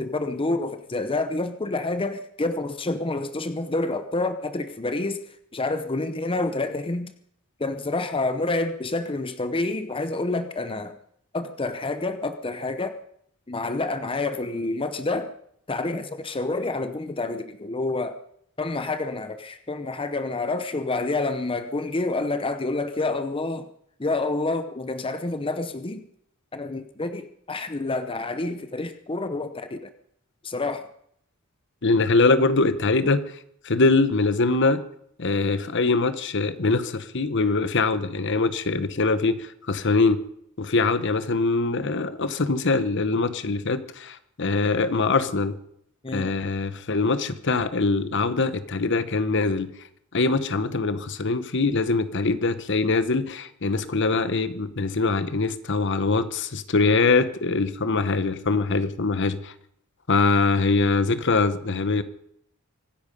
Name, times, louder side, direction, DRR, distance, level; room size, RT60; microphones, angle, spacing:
voice 1, 0.0-5.2 5.5-7.1 7.6-11.0 11.3-12.9 13.5-15.3 15.7-18.2 18.6-23.6 24.0-26.0 26.5-29.8 30.4-30.9 46.0-46.3, left 2 dB, 25° left, 9 dB, 0.8 m, -28 dB
voice 2, 31.8-33.2 33.6-34.8 35.2-40.2 40.6-45.6 46.1-49.7 50.1-59.5 60.1-62.0, left 3 dB, 60° left, 13 dB, 1.1 m, -23 dB
24.5 x 10.5 x 5.4 m, 0.69 s
head